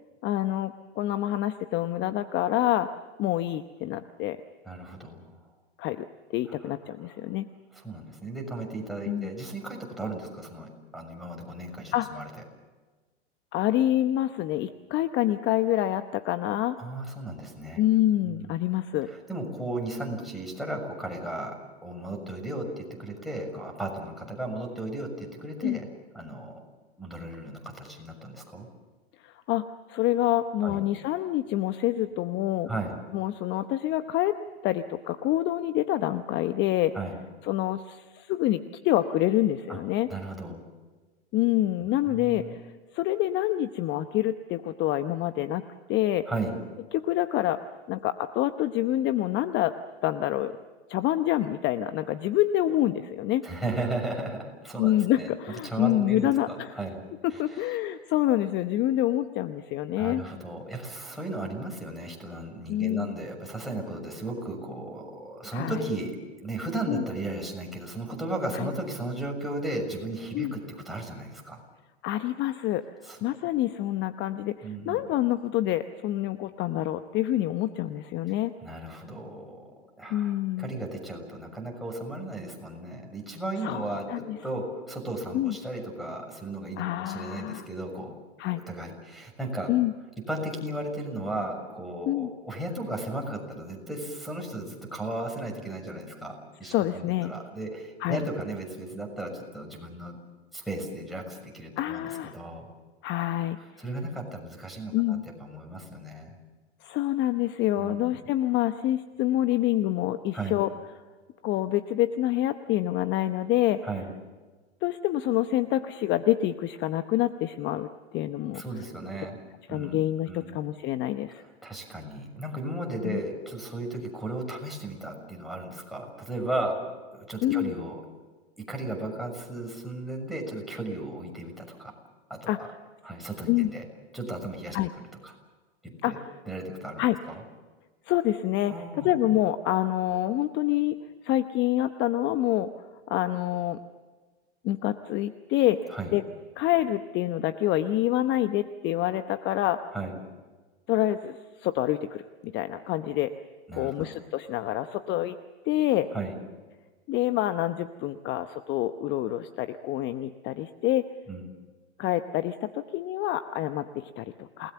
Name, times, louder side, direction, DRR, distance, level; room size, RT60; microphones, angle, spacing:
voice 1, 0.2-2.9 3.2-4.4 5.8-6.1 6.3-7.5 9.1-9.3 11.9-12.1 13.5-16.8 17.8-19.1 25.6-25.8 29.2-32.7 33.1-34.4 34.6-36.9 37.4-40.1 41.3-42.6 42.9-45.6 45.9-46.3 46.9-47.6 47.9-49.7 50.0-50.6 50.9-53.4 54.8-56.7 57.2-60.2 62.7-63.1 65.5-65.8 66.9-67.0 68.5-68.7 70.3-70.5 72.0-72.9 73.2-78.5 80.1-80.7 83.6-84.4 85.3-85.6 86.8-87.7 88.4-88.6 89.7-89.9 92.1-92.3 96.7-97.3 98.0-98.2 101.8-102.3 103.0-103.6 104.9-105.2 106.8-110.7 111.4-113.8 114.8-118.6 119.7-121.4 123.0-123.2 127.4-127.7 132.5-132.6 133.5-133.7 134.7-134.9 136.0-136.2 137.0-137.2 138.1-141.0 141.2-142.7 143.1-143.8 144.6-146.2 146.6-149.8 150.9-153.3 153.8-155.4 155.6-156.1 157.1-161.1 162.0-164.7, left 14 dB, 35° left, 11 dB, 0.9 m, -27 dB
voice 2, 4.6-5.3 6.6-6.7 7.7-12.3 16.8-17.8 18.2-18.6 19.1-21.5 21.8-25.9 26.1-26.5 27.0-28.7 30.6-30.8 32.7-33.0 36.9-37.2 39.7-39.8 40.1-40.6 41.8-42.5 46.3-46.5 53.4-55.3 55.6-57.0 57.3-57.4 60.0-71.6 73.0-73.2 74.6-75.0 78.6-79.6 80.0-88.1 88.7-89.7 90.3-96.3 96.6-100.2 100.5-102.7 103.6-106.3 107.8-108.1 110.3-110.6 113.8-114.1 118.5-119.4 119.7-120.5 121.6-126.8 127.1-128.0 128.6-131.9 132.3-132.7 133.0-133.8 134.1-134.8 135.2-135.3 135.8-136.2 136.4-137.0 137.3-137.4 138.7-139.1 145.9-146.1 149.9-150.1 153.7-154.2 156.1-156.3 161.3-161.5, right 2 dB, ahead, -1 dB, 6.6 m, -35 dB
29.0 x 19.5 x 7.1 m, 1.3 s
hypercardioid pair, 105°, 33 cm